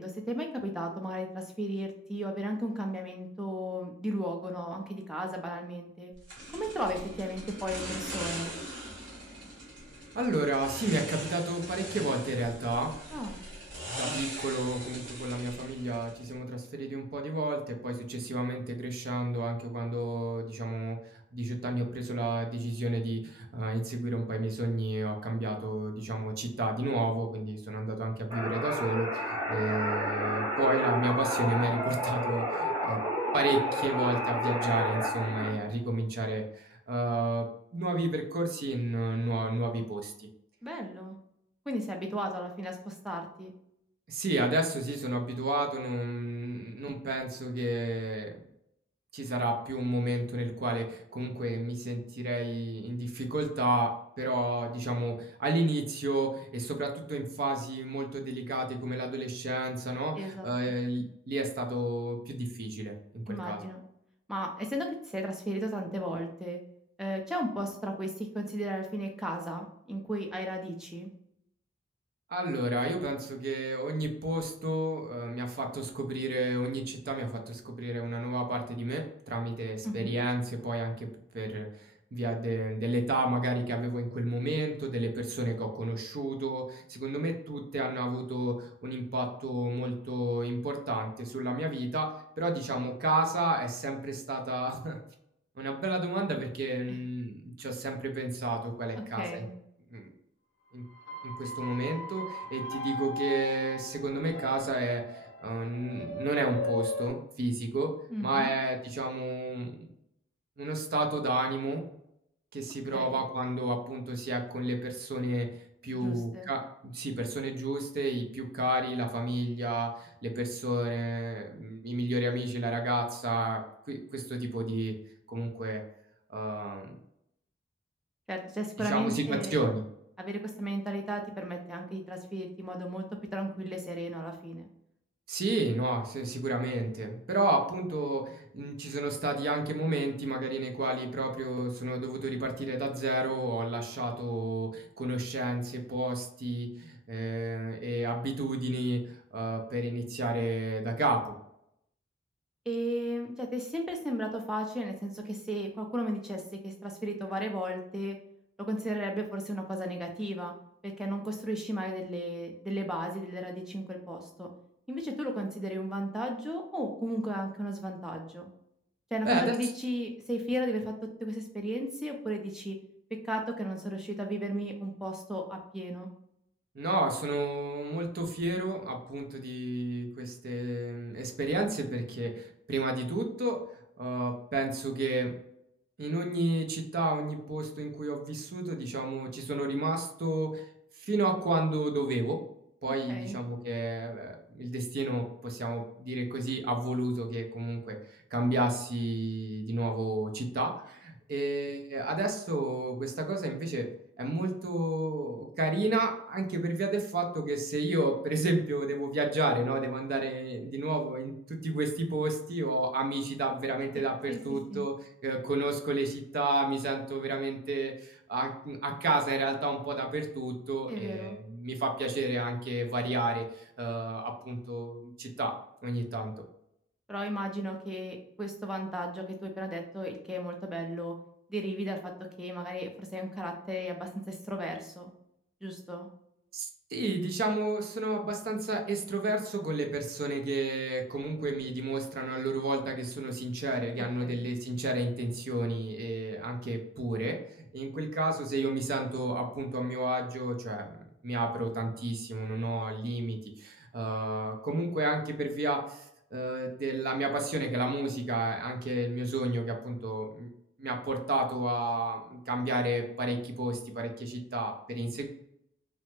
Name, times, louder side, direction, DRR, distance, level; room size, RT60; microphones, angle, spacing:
voice 1, 0.0-6.1 6.5-8.5 13.1-13.4 40.6-41.2 41.7-43.5 60.2-60.8 63.3-63.8 64.3-66.6 67.0-71.1 79.8-80.1 96.9-97.0 99.2-99.5 108.1-108.5 112.9-113.2 115.9-116.5 128.3-129.5 130.2-133.0 133.3-134.7 152.7-158.2 158.6-160.5 160.8-164.5 164.9-168.5 169.1-170.9 171.2-172.8 173.2-176.1 193.1-193.4 214.3-214.4 214.7-214.9 220.9-221.4 227.1-231.1 231.5-232.1 232.4-235.1 235.6-236.1 244.2-244.4, equal, 5° right, 1 dB, 0.4 m, -35 dB
sound 1, 6.3-16.4, right 1 dB, 90° right, 1.2 m, -41 dB
voice 2, 10.1-12.9 14.0-21.0 21.3-33.0 33.3-37.5 37.7-40.3 44.1-48.4 49.1-63.6 72.3-95.0 95.6-99.5 99.9-100.1 100.7-100.8 101.2-107.9 108.2-109.9 110.6-111.8 112.5-115.5 115.8-123.6 123.9-124.9 125.3-125.8 126.3-127.0 128.8-129.2 129.5-129.8 135.3-151.3 169.2-169.6 176.7-183.6 184.0-185.3 186.0-190.7 191.1-192.4 192.8-198.0 198.3-203.9 204.2-214.9 215.2-225.5 225.8-226.3 236.5-251.0 251.2-256.0 256.3-260.5 260.8-265.3, right 2 dB, 55° right, 4 dB, 0.5 m, -31 dB
sound 2, 28.3-35.5, equal, 25° right, 0.8 m, -31 dB
ghost dreamer, 100.9-107.1, left 1 dB, 85° left, 0.5 m, -37 dB
3.2 x 2.0 x 3.0 m, 0.75 s
head